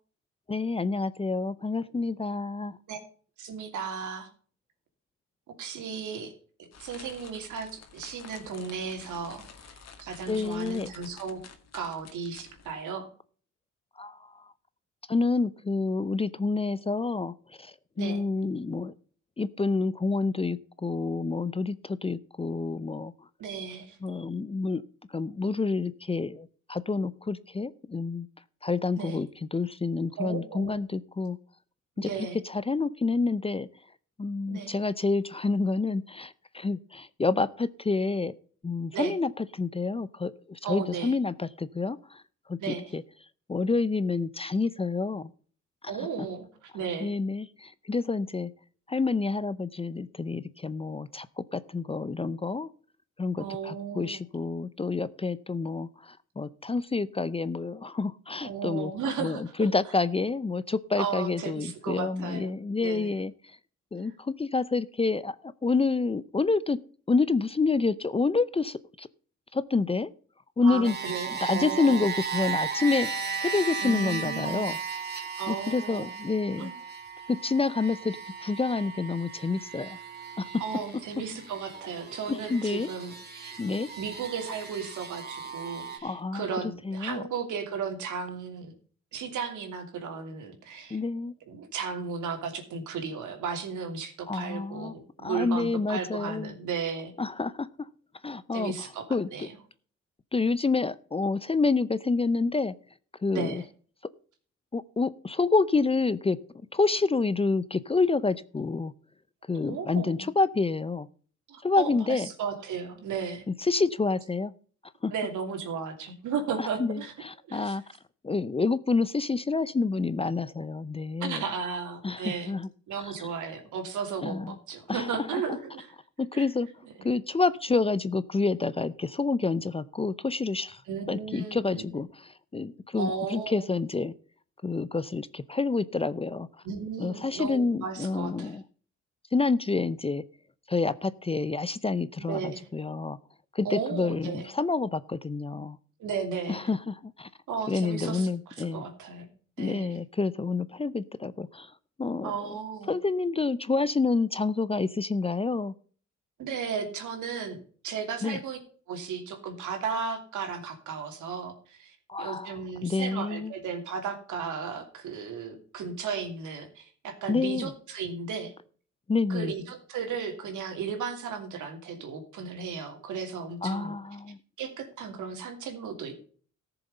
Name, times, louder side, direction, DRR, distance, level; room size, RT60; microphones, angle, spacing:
voice 1, 0.5-2.8 10.3-10.9 14.0-14.4 15.1-18.9 19.4-23.1 24.0-24.8 25.1-28.3 28.6-31.4 32.0-32.1 32.4-33.7 34.2-38.3 38.6-42.2 42.5-43.0 43.5-45.3 47.0-48.5 48.9-51.3 51.5-52.7 53.2-58.9 59.2-63.3 63.9-65.4 65.6-66.8 67.1-69.1 69.5-70.1 70.6-70.9 71.3-74.8 75.5-76.7 77.3-80.0 80.4-80.5 82.3-82.9 83.6-83.9 86.0-86.5 86.8-87.2 90.9-91.3 94.3-94.9 95.2-96.5 97.2-97.7 98.2-99.5 100.3-102.7 103.2-103.6 104.7-106.4 106.7-108.9 109.5-111.1 111.6-112.3 113.6-114.5 115.0-115.1 116.6-117.8 118.2-121.4 122.0-122.7 124.2-124.6 124.9-125.4 126.2-126.7 127.0-130.8 131.1-134.1 134.6-136.5 137.0-138.6 139.3-140.2 140.7-143.2 143.5-145.8 146.5-147.3 147.7-148.8 149.6-151.7 152.0-152.3 152.9-155.7 158.2-158.4 162.1-163.5 167.3-167.7 169.1-169.5 173.6-174.4, left 4 dB, 20° left, 16 dB, 0.6 m, -28 dB
voice 2, 3.4-4.3 5.6-6.3 6.6-9.4 10.0-11.4 11.7-13.1 18.0-18.2 23.4-24.0 29.0-29.2 30.2-30.8 32.0-32.4 34.5-34.7 38.9-39.1 40.6-41.2 42.6-42.9 45.9-47.1 53.4-54.2 58.4-59.7 61.0-63.2 70.6-72.0 73.8-74.7 75.4-76.1 76.6-76.7 80.6-83.6 84.0-88.7 89.1-91.0 91.5-97.1 98.5-99.1 99.3-99.5 103.3-103.6 109.6-110.3 111.5-113.4 115.1-117.1 117.5-117.8 121.2-122.5 122.9-125.9 126.3-126.4 127.0-127.1 130.9-131.8 132.9-133.7 136.6-138.6 142.2-142.7 143.6-144.5 146.0-146.7 147.5-148.3 148.6-149.3 149.6-149.9 152.2-152.9 156.4-158.6 158.9-168.5 169.3-173.9 174.6-176.3, right 6 dB, 75° right, 5 dB, 2.9 m, -35 dB
sound 1, 6.7-12.7, left 6 dB, 55° left, 2.1 m, -50 dB
sound 2, 70.8-86.0, right 6 dB, 35° right, 2.8 m, -36 dB
14.0 x 7.0 x 5.3 m, 0.43 s
cardioid pair, 90°, 30 cm